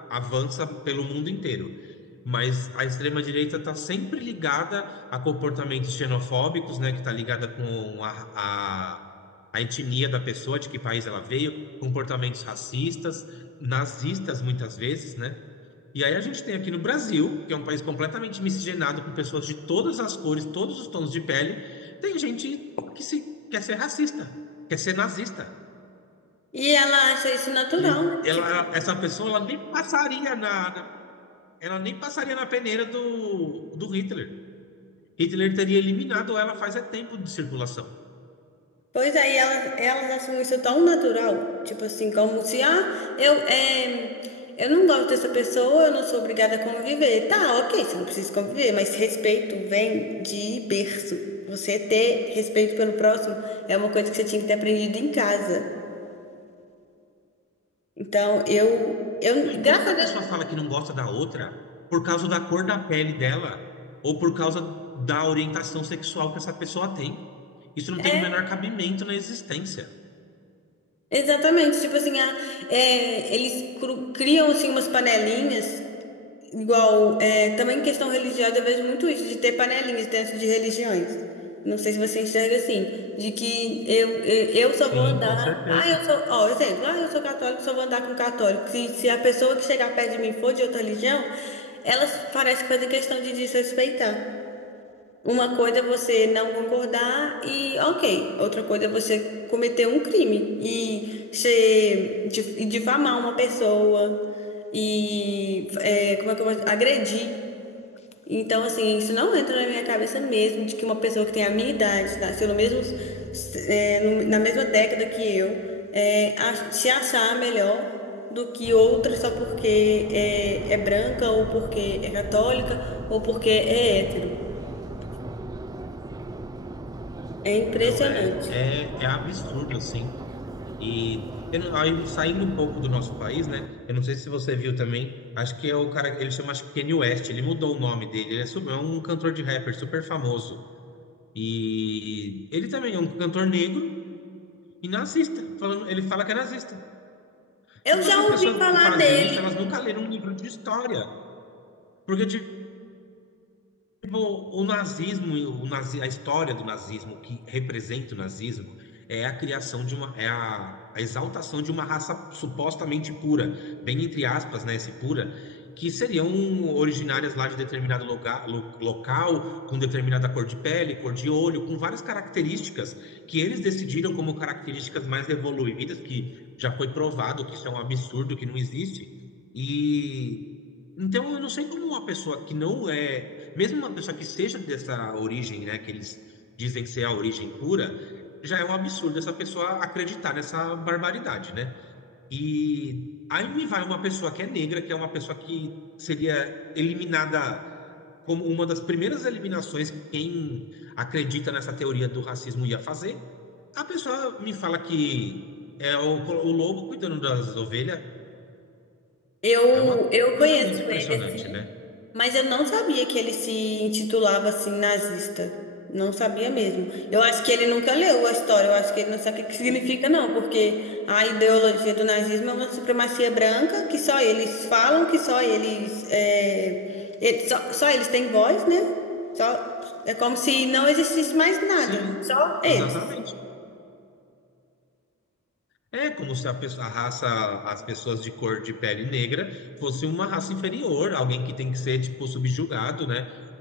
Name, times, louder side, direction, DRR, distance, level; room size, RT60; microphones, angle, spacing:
voice 1, 0.1-1.7 2.3-9.0 9.5-11.5 11.8-15.4 15.9-24.4 24.7-25.5 27.8-30.8 31.6-34.3 35.2-37.9 59.4-61.5 61.9-63.6 64.0-67.2 67.8-69.9 84.9-86.0 127.8-130.1 130.8-140.6 141.4-143.9 144.8-146.8 147.9-151.1 152.1-152.4 154.0-158.7 159.1-176.3 176.6-179.1 179.5-180.4 181.0-183.3 183.6-186.2 186.6-188.1 188.4-191.7 192.3-195.7 196.0-197.7 198.3-203.2 203.7-205.4 205.8-208.0 209.7-210.0 210.4-211.7 219.6-219.9 231.8-232.2 232.7-233.2 235.9-243.3, left 5 dB, 50° left, 13 dB, 0.4 m, -28 dB
voice 2, 26.5-28.2 38.9-44.1 44.6-51.2 51.5-55.6 58.0-58.9 59.2-60.1 68.0-68.2 71.1-75.8 76.5-81.1 81.6-94.2 95.2-99.2 99.5-104.1 104.7-107.4 108.3-115.6 115.9-117.8 118.3-124.3 127.4-128.3 147.8-149.4 209.4-211.5 212.1-215.5 215.9-226.8 227.2-228.9 229.4-229.6 230.1-232.9, left 3 dB, 30° left, 8 dB, 0.9 m, -22 dB
sound 1, 111.1-116.1, right 1 dB, 40° right, 3.1 m, -44 dB
Subway metro underground, 118.6-133.7, right 2 dB, 15° right, 0.4 m, -36 dB
14.5 x 10.5 x 9.1 m, 2.6 s
head